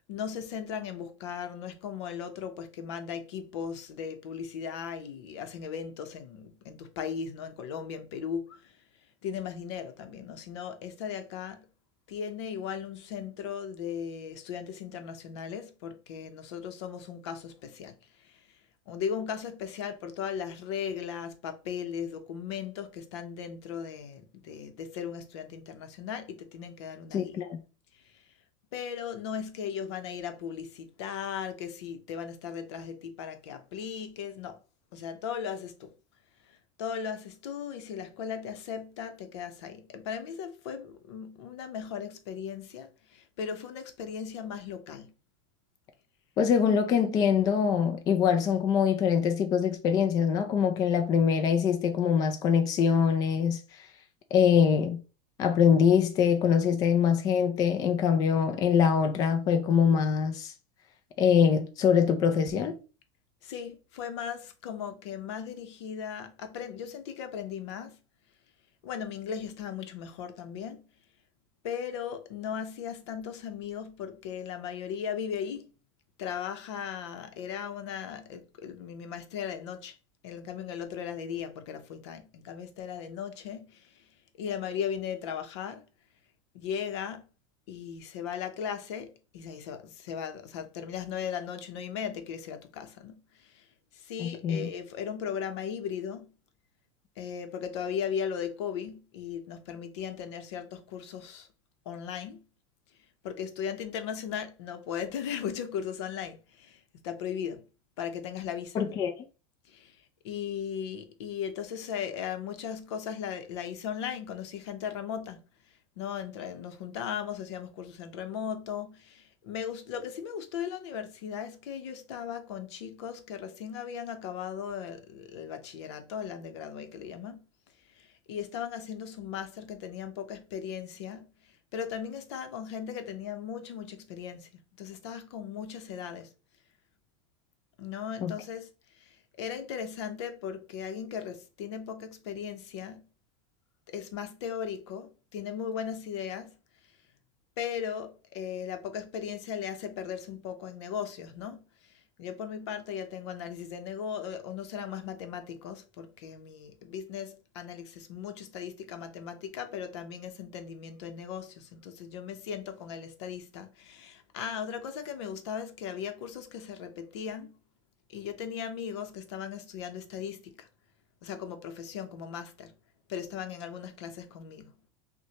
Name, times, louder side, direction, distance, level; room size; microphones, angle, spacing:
voice 1, 0.1-8.8 9.2-11.7 12.1-18.6 18.9-27.4 28.0-28.2 28.7-34.6 34.9-35.9 36.5-45.1 63.4-68.0 68.8-70.9 71.6-75.7 76.2-80.0 80.2-84.1 84.4-85.9 86.5-87.3 87.7-93.7 93.9-96.4 97.2-101.5 101.9-102.5 103.2-107.7 108.0-109.0 109.7-115.4 116.0-127.5 127.9-136.3 137.8-138.7 138.9-143.1 143.9-146.6 147.6-167.6 168.1-170.7 171.2-172.7 173.1-174.7, left 8 dB, 70° left, 0.7 m, -37 dB
voice 2, 27.1-27.6 46.4-53.9 54.3-55.0 55.4-60.5 61.2-62.8 94.2-94.7 108.7-109.1 138.2-138.3, left 7 dB, 25° left, 0.4 m, -24 dB
6.0 x 2.2 x 2.9 m
supercardioid pair, 160°, 15 cm